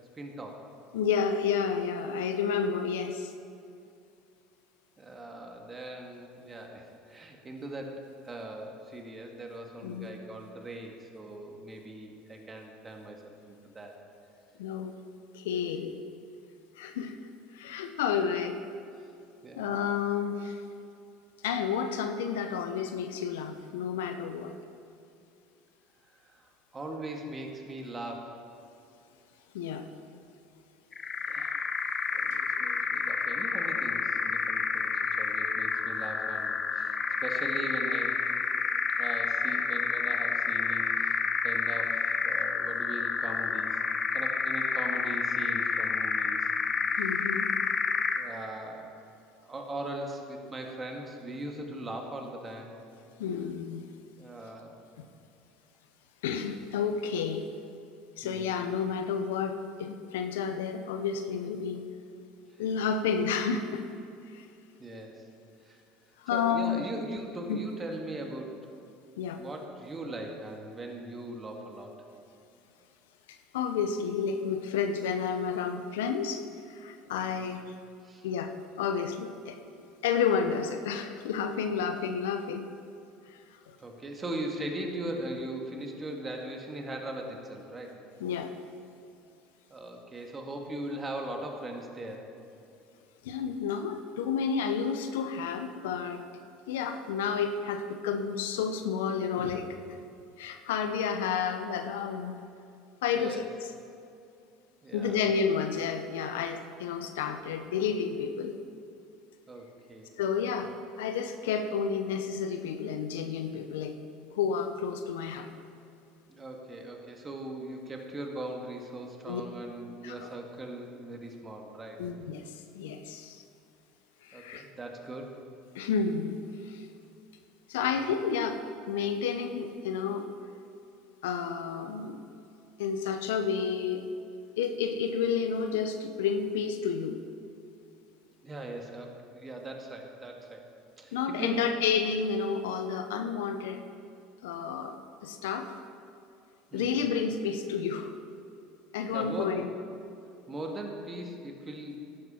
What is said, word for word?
spin top. Yeah, yeah, yeah. I remember. Yes. Uh, then yeah, into that uh, series there was one guy Mm. called Ray, so maybe I can turn myself into that. Okay. All right. Yeah. Um, and what's something that always makes you laugh, no matter what? Always makes me laugh. Yeah. Always makes me laugh. Any funny things, any funny things which always makes me laugh, and especially when I uh, see when, when I have seen the kind of uh, what do we comedies, kind of any comedy scenes from movies, Mm-hmm. uh, or, or else with my friends we used to laugh all the time. Hmm. Uh, Okay. So yeah, no matter what, if friends are there, obviously we'll be laughing. yes. So yeah, you um, you to, you tell me about yeah. what you like and when you laugh a lot. Obviously, like with friends, when I'm around friends, I, yeah, obviously, everyone does it. Laughing, laughing, laughing. Okay, so you studied your uh, you finished your graduation in Hyderabad itself, right? Yeah. Okay, so hope you will have a lot of friends there. Yeah, not too many I used to have, but yeah, now it has become so small, you know, like hardly I have around five to Yes. six. The Yeah. genuine ones, yeah, yeah, I, you know, started deleting people. Okay. So yeah, I just kept only necessary people and genuine people, like who are close to my heart. Okay. Okay. So you kept your boundaries so strong Yeah. and your circle very small, right? Yes, yes. Okay, that's good. So I think yeah, maintaining you know um, in such a way, it, it, it will you know just bring peace to you. Yeah. Yes. Okay. Yeah. That's right. That's right. Not It will. entertaining you know all the unwanted uh, stuff really Hmm. brings peace to you. At Yeah. one point. More more than peace, it will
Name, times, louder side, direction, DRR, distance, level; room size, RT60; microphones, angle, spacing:
voice 1, 0.1-0.7 5.0-14.0 19.4-19.7 26.1-28.4 31.3-31.7 32.1-38.2 39.0-43.8 44.1-46.5 48.2-48.9 49.4-52.8 54.2-54.8 58.2-58.5 64.8-65.3 65.6-65.8 66.3-68.7 69.4-72.0 77.2-77.5 78.0-78.3 83.8-88.0 89.7-92.2 103.1-103.5 104.8-105.3 109.5-110.4 116.3-122.0 124.3-125.4 127.8-127.9 138.4-140.7 141.0-141.7 146.7-147.1 149.1-149.6 150.5-152.0, right 1 dB, 25° right, 2 dB, 1.9 m, -40 dB
voice 2, 0.9-3.3 9.8-10.1 14.6-15.0 15.3-16.0 16.8-17.1 17.5-18.6 19.6-20.6 21.4-24.6 29.5-29.9 47.0-47.5 53.2-53.9 55.0-55.1 56.2-57.5 58.2-61.8 62.6-63.8 64.3-64.5 66.2-66.9 67.5-67.6 69.2-69.4 73.5-76.4 76.7-77.6 78.2-79.6 80.0-82.6 83.7-83.8 88.2-88.5 93.2-96.2 96.7-99.8 100.4-102.4 103.0-103.4 104.9-108.6 110.2-110.7 111.0-114.0 114.3-115.5 119.3-119.4 120.0-120.3 122.0-123.4 124.2-124.6 125.7-126.9 127.7-128.6 128.9-130.3 131.2-132.2 132.8-134.0 134.6-137.2 141.1-143.8 144.4-145.7 146.7-148.1 148.9-149.6, left 6 dB, 85° left, 8 dB, 0.7 m, -31 dB
sound 1, 30.9-48.3, left 5 dB, 30° left, 0.8 m, -29 dB
14.0 x 11.5 x 4.4 m, 2.6 s
hypercardioid pair, 85°, 0 cm